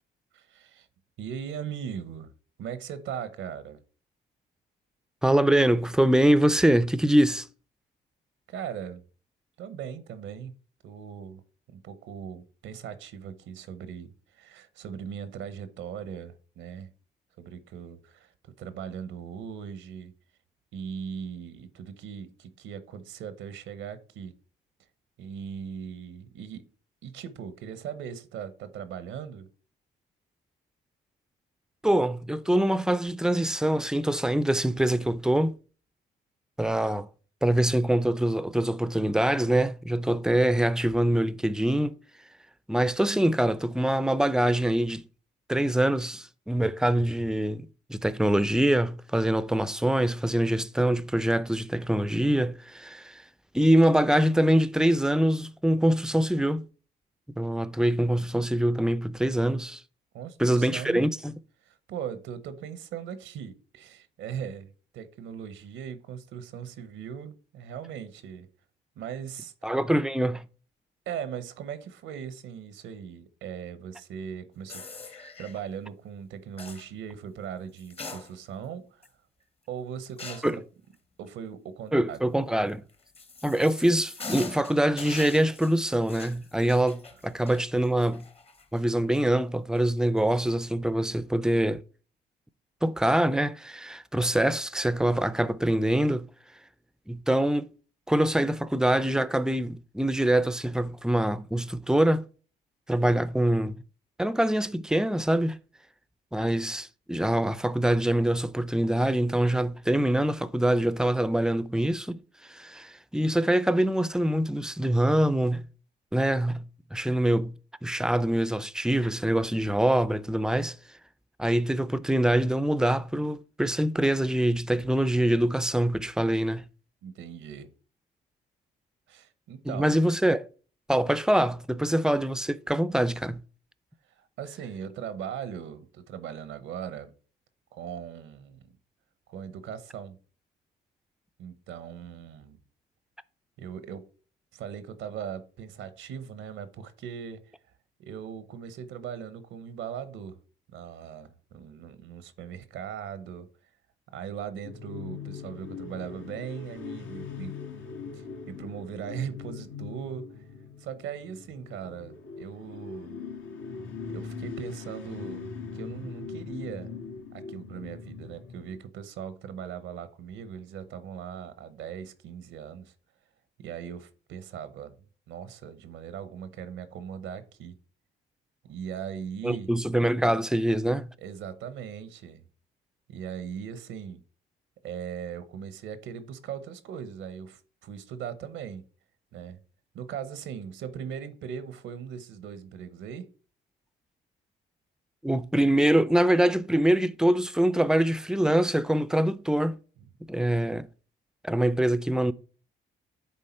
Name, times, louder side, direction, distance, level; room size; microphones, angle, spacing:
voice 1, 0.3-0.9 1.2-2.3 2.6-3.8 8.5-9.0 9.6-10.5 10.8-11.4 11.7-16.9 17.4-18.3 18.6-20.1 20.7-24.3 25.2-26.6 27.0-29.5 60.1-61.0 61.6-68.5 69.0-69.7 71.1-79.1 79.7-80.6 81.2-82.3 127.0-127.7 129.1-130.0 131.9-132.0 134.2-137.1 137.7-138.7 139.3-140.2 141.4-142.6 143.6-144.1 144.5-147.4 148.0-150.4 150.7-153.5 154.1-157.6 158.1-160.4 160.8-163.2 164.1-165.5 165.7-167.0 167.3-172.9 173.6-175.0 175.3-177.8 178.6-179.7 181.2-182.4 183.1-184.2 184.8-188.8 189.3-189.6 189.9-193.3, right 8 dB, 85° right, 0.9 m, -39 dB
voice 2, 5.2-7.5 31.8-35.6 36.6-37.1 37.4-41.9 42.7-45.0 45.5-53.2 53.5-56.6 57.4-59.8 60.4-61.3 69.6-70.4 80.4-80.6 81.9-82.8 83.4-88.2 88.7-91.8 92.8-96.3 97.1-97.7 98.1-102.3 102.9-103.8 104.2-105.6 106.3-112.2 112.5-115.7 116.1-117.5 117.8-120.8 121.4-126.6 129.7-130.5 130.9-133.4 179.4-181.1 195.2-199.8 200.3-200.9 201.4-202.3, right 1 dB, 5° right, 0.5 m, -24 dB
sound 1, 74.7-75.6 76.6-76.9 77.8-78.7 79.0-79.1 80.2-80.6 82.7-88.8 89.1-89.2 90.2-90.5, left 3 dB, 30° left, 1.0 m, -42 dB
sound 2, 154.6-168.8, left 5 dB, 75° left, 1.4 m, -41 dB
9.9 x 3.8 x 4.3 m
cardioid pair, 90°, 20 cm